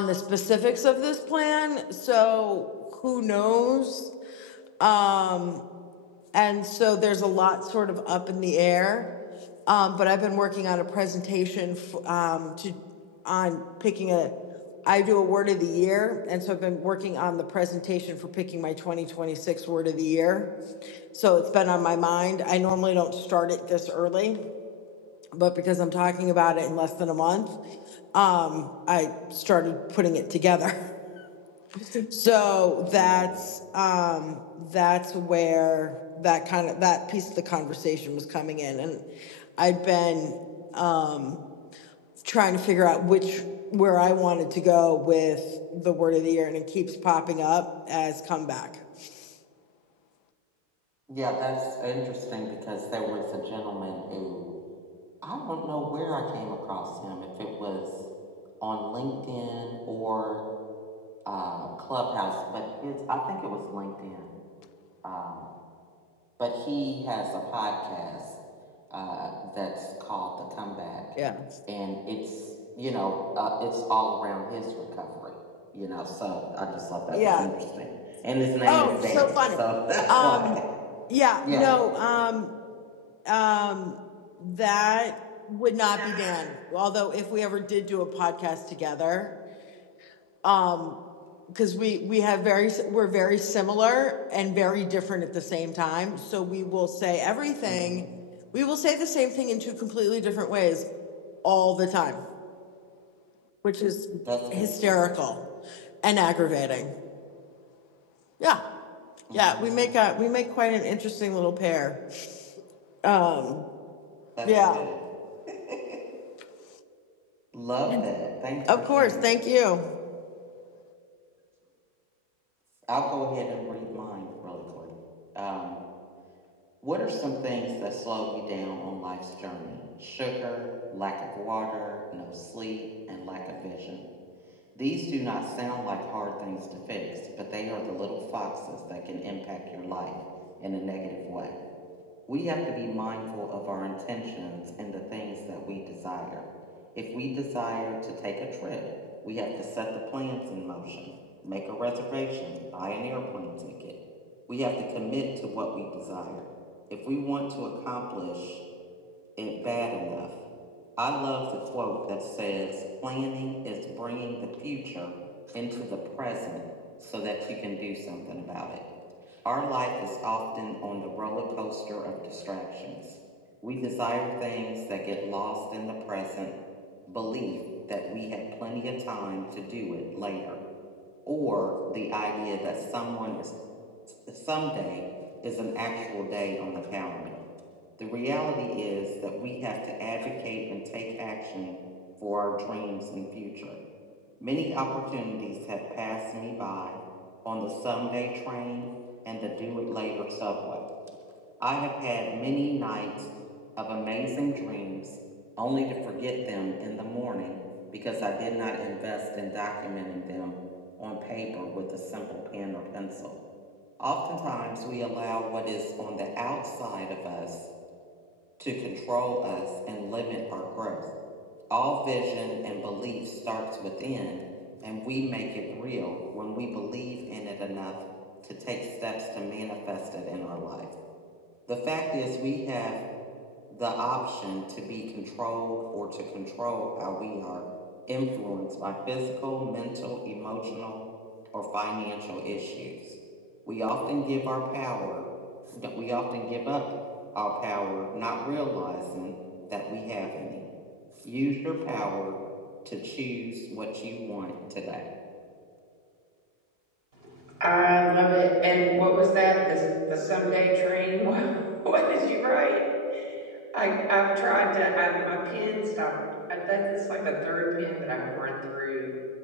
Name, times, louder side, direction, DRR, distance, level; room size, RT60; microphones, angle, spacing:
voice 1, 0.0-2.7 3.0-5.6 6.3-9.1 9.7-12.8 13.2-14.3 14.9-20.5 20.8-24.4 25.3-27.5 28.1-30.9 31.2-31.3 31.7-40.4 40.7-41.4 41.7-41.8 42.2-43.4 43.7-48.7 49.0-49.3 71.2-71.5 77.1-77.5 78.7-79.6 80.1-80.6 81.1-82.5 83.3-84.0 84.4-85.2 85.5-89.3 90.4-91.0 91.5-98.1 98.5-100.8 101.4-102.2 103.6-104.2 104.5-105.4 105.7-106.9 108.4-108.6 109.3-112.5 113.0-113.7 114.4-114.8 117.9-118.0 118.7-119.9, left 11 dB, 90° left, 13 dB, 1.4 m, -25 dB
voice 2, 32.9-33.2 51.1-54.5 55.2-58.1 58.6-60.4 61.3-64.3 65.0-65.4 66.4-68.3 68.9-71.0 71.7-75.3 75.7-77.5 77.8-79.3 79.6-80.5 81.4-81.7 85.9-86.5 97.6-98.0 104.3-105.0 109.3-109.8 114.4-115.0 115.5-116.0 117.5-119.2 122.9-124.9 125.3-125.8 126.8-134.0 134.8-140.1 140.6-141.5 142.3-146.4 147.0-148.8 149.2-151.1 151.4-153.9 154.5-156.5 156.9-158.6 159.4-160.3 161.0-165.1 165.5-166.6 167.0-168.8 169.3-173.2 173.6-176.5 177.1-177.6 177.9-180.6 181.3-183.5 184.3-185.0 185.4-187.4 188.0-191.7 192.2-193.8 194.4-197.0 197.4-198.9 199.2-200.9 201.6-203.3 203.8-205.1 205.6-207.6 208.0-210.5 211.0-213.3 214.0-217.6 218.6-221.1 221.7-224.4 224.8-227.9 228.4-230.9 231.7-233.0 233.7-237.6 238.1-241.0 241.5-243.2 243.7-245.2 245.7-246.9 247.3-249.3 249.7-250.6 251.2-252.4 252.8-255.0, equal, ahead, -3 dB, 2.2 m, -33 dB
voice 3, 257.6-262.8 263.1-263.4 263.7-266.2 266.5-269.1, right 1 dB, 50° right, -3 dB, 5.0 m, -25 dB
23.0 x 21.0 x 2.7 m, 2.5 s
omnidirectional pair, 2.1 m